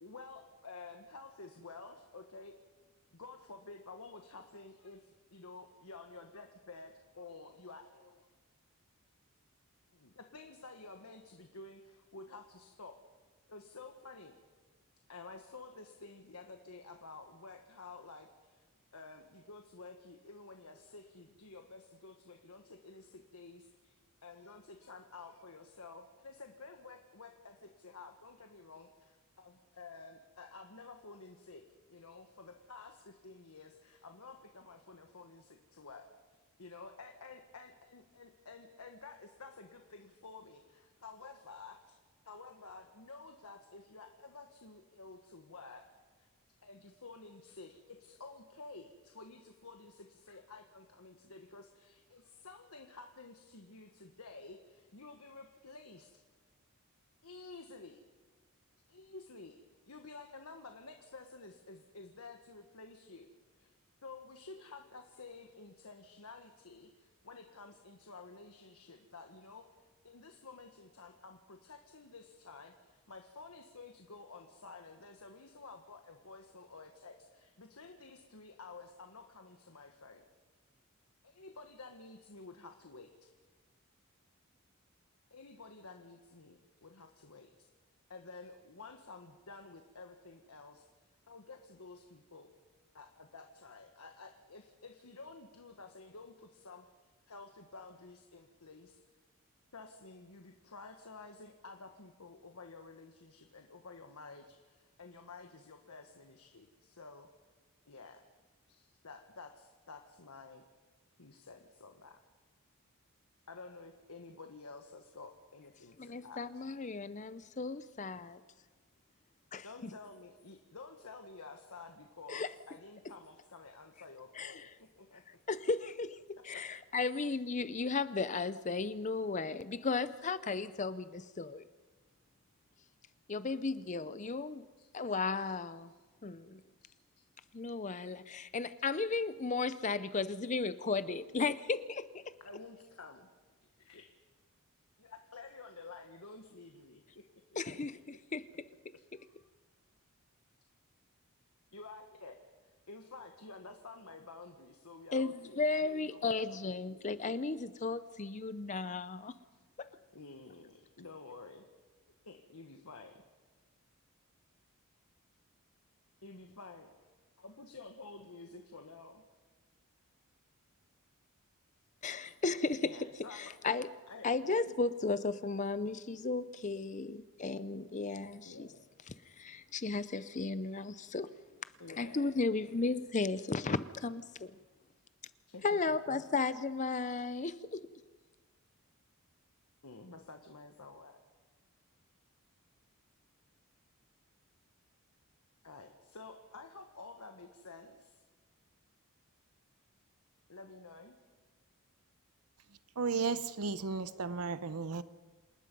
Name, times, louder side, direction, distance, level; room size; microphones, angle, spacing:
voice 1, 0.0-2.5 3.1-8.3 9.9-13.0 13.5-14.3 15.1-18.6 18.9-31.6 31.9-42.0 42.2-45.8 46.6-56.2 57.2-58.0 58.9-59.6 59.9-63.3 63.6-80.2 81.2-83.3 85.3-87.7 88.1-90.9 91.3-92.5 92.9-96.9 97.3-99.0 99.7-107.3 107.9-108.2 108.7-110.6 111.2-112.2 113.5-116.6 119.6-125.2 126.7-126.8 134.8-134.9 135.4-135.5 135.9-136.0 136.8-136.9 142.4-143.3 143.6-144.2 145.0-147.6 148.9-149.5 151.7-157.3 159.5-159.6 160.1-161.7 162.2-163.2 166.2-167.1 167.4-169.2 172.8-173.5 174.1-174.8 178.4-178.9 181.8-182.7 185.5-186.2 189.8-191.2 195.6-198.2 200.5-201.2, left 3 dB, 85° left, 1.5 m, -51 dB
voice 2, 116.0-118.4 119.5-119.6 122.3-122.5 124.4-124.7 125.5-126.2 126.4-131.6 133.3-134.6 134.9-135.9 136.2-136.6 137.5-142.2 147.6-148.4 155.1-159.3 159.8-159.9 172.0-172.9 173.3-173.9 174.2-178.7 179.1-181.3 181.9-184.5 185.6-187.9, left 4 dB, 35° left, 0.6 m, -35 dB
voice 3, 203.0-205.0, right 4 dB, 90° right, 0.8 m, -34 dB
27.5 x 19.5 x 5.4 m
head